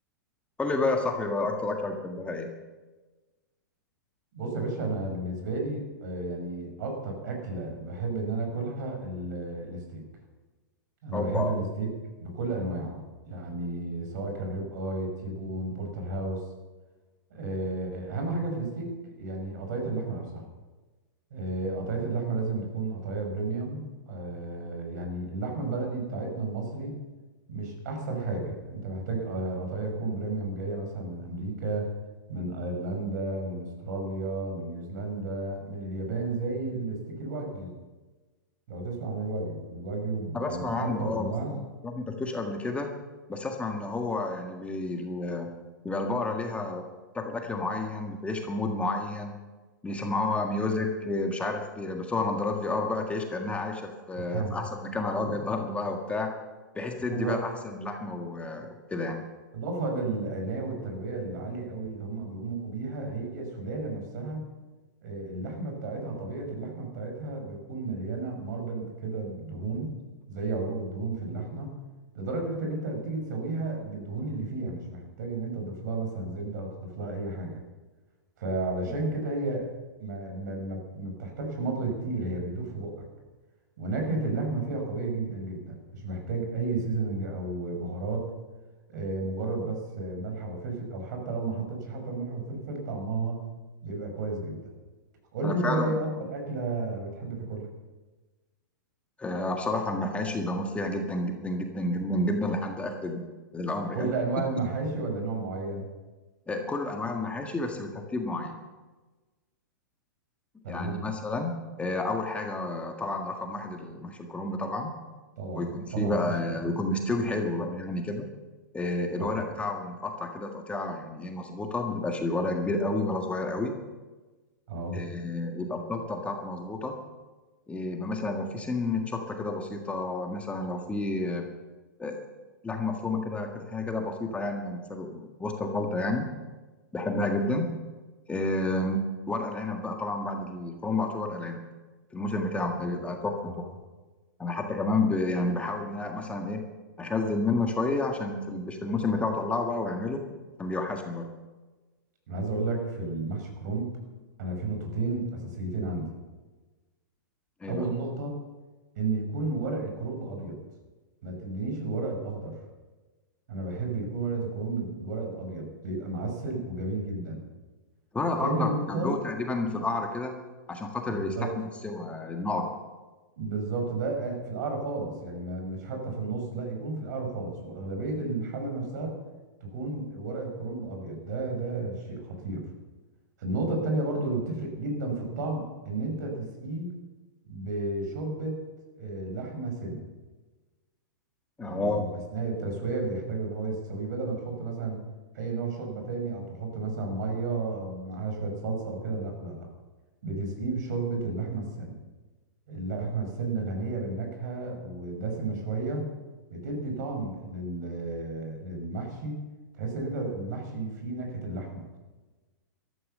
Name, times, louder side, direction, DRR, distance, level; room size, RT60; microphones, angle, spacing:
voice 1, 0.6-2.5 11.1-11.6 40.3-42.9 43.3-45.5 45.8-46.9 47.1-49.4 49.8-56.3 56.8-59.2 95.4-95.9 99.2-103.2 103.5-104.1 106.5-108.6 110.7-111.5 111.8-114.9 115.6-118.3 118.7-123.8 124.9-127.0 127.7-131.5 132.0-132.2 132.6-136.3 136.9-137.7 138.3-141.6 142.1-143.5 144.4-146.6 147.0-150.2 150.6-151.3 157.6-157.9 168.1-170.3 170.7-172.7 191.6-192.0, left 2 dB, 10° left, 3 dB, 1.7 m, -30 dB
voice 2, 4.3-10.0 11.0-11.9 12.2-16.4 17.3-18.9 19.2-20.4 21.3-27.0 27.5-31.9 32.3-37.7 38.7-41.6 54.2-54.6 57.1-57.4 59.5-64.4 65.0-69.9 70.3-71.7 72.1-77.6 78.4-79.7 80.0-83.0 83.8-88.3 88.9-93.4 93.8-94.7 95.3-97.7 103.9-105.9 110.6-111.0 115.4-116.7 119.2-119.4 124.7-125.0 142.6-142.8 143.5-143.6 152.3-153.9 154.4-156.1 157.7-158.3 159.0-160.6 161.2-162.5 163.5-167.4 168.4-169.1 171.1-171.5 173.4-179.2 179.6-182.7 183.4-186.9 187.4-188.6 189.0-190.0 191.6-195.0 195.3-199.7 200.2-201.9 202.7-206.1 206.5-209.4 209.7-211.9, right 3 dB, 60° right, 3 dB, 5.8 m, -32 dB
13.5 x 13.0 x 6.8 m, 1.2 s
hypercardioid pair, 110°, 11 cm